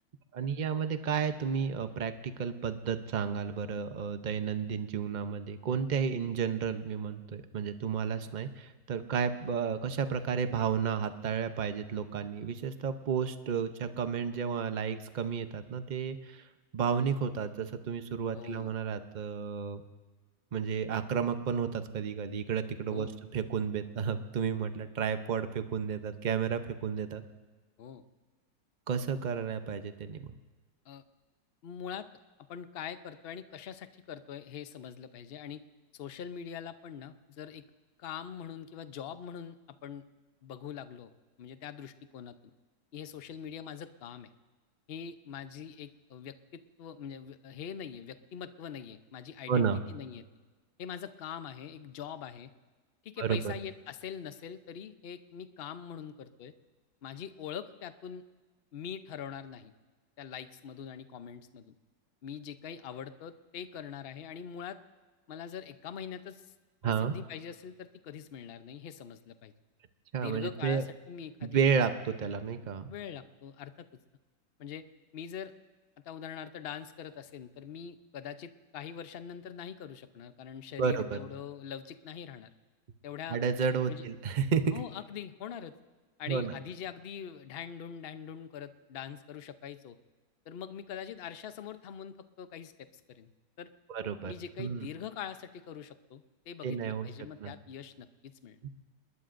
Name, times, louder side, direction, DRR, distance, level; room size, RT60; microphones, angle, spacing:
voice 1, 0.3-16.4 16.7-19.8 20.5-27.2 28.9-30.3 49.5-49.8 53.2-53.5 66.8-67.1 70.1-70.8 71.4-72.9 80.8-81.2 83.3-84.6 86.3-86.5 93.9-94.3 94.6-94.9 96.6-97.1 97.4-97.5, right 6 dB, 65° right, 9 dB, 0.4 m, -32 dB
voice 2, 18.4-18.7 22.9-23.2 27.8-28.0 30.9-31.0 31.6-32.1 32.5-35.6 35.9-37.6 38.0-39.6 39.8-40.0 40.4-41.1 41.4-42.5 42.9-44.3 44.9-50.2 50.8-52.5 53.0-56.5 57.0-58.2 58.7-59.7 60.2-61.7 62.2-64.8 65.3-66.5 66.8-69.5 70.2-71.7 72.2-72.3 72.9-74.0 74.6-74.9 75.1-75.5 76.0-82.5 83.0-83.4 83.9-84.0 84.7-85.7 86.2-90.0 90.5-93.3 93.6-93.7 94.2-98.6, left 8 dB, 60° left, 11 dB, 0.6 m, -43 dB
27.0 x 21.0 x 2.6 m, 1.3 s
omnidirectional pair, 1.9 m